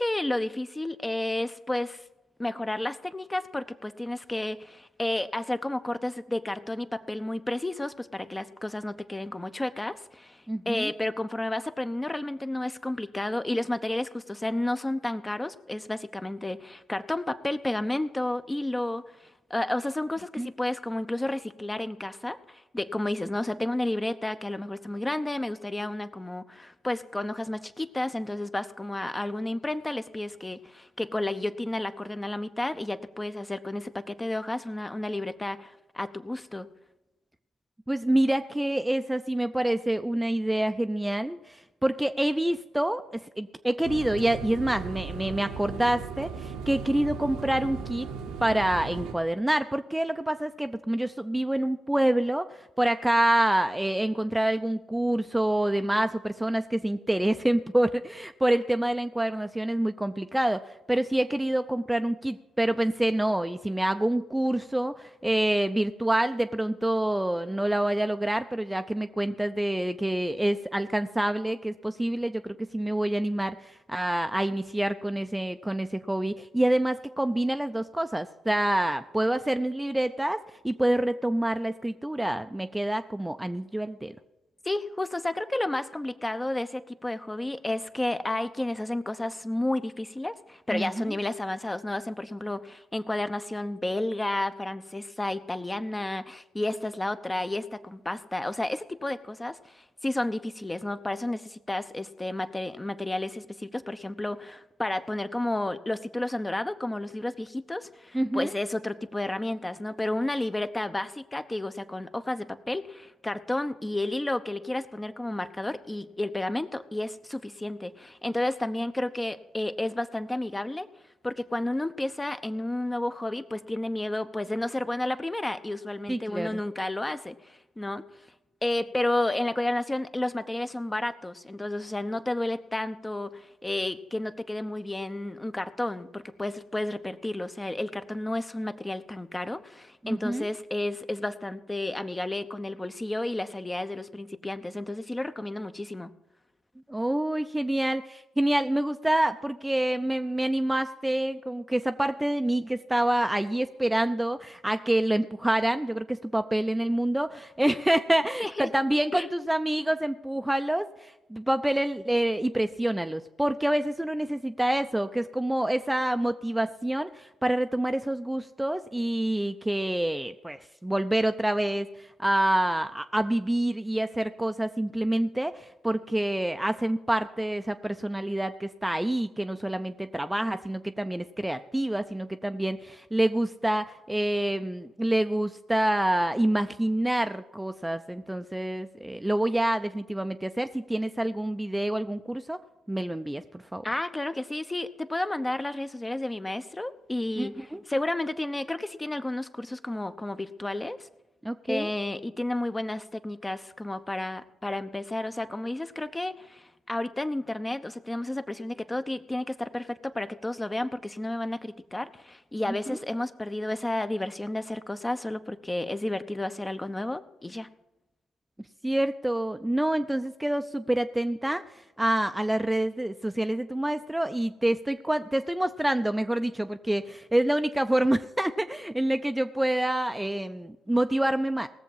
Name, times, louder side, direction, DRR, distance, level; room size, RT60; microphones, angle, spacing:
voice 1, 0.0-2.0 2.4-36.7 84.6-120.9 121.2-128.0 128.6-146.1 158.4-158.7 159.1-159.3 193.8-201.1 201.7-217.7, left 1 dB, 20° left, 10 dB, 0.8 m, -31 dB
voice 2, 10.5-10.9 20.4-20.5 37.9-48.1 48.4-80.4 80.6-84.2 90.7-91.2 108.1-108.5 126.1-126.6 140.0-140.5 146.9-192.6 192.9-193.8 197.4-197.8 201.4-201.9 212.9-213.0 218.8-221.6 222.0-231.7, right 1 dB, 10° right, 8 dB, 0.6 m, -27 dB
sound 1, 43.8-49.2, right 6 dB, 75° right, 1.0 m, -37 dB
18.5 x 7.2 x 5.6 m, 0.96 s
hypercardioid pair, 40°, 0 cm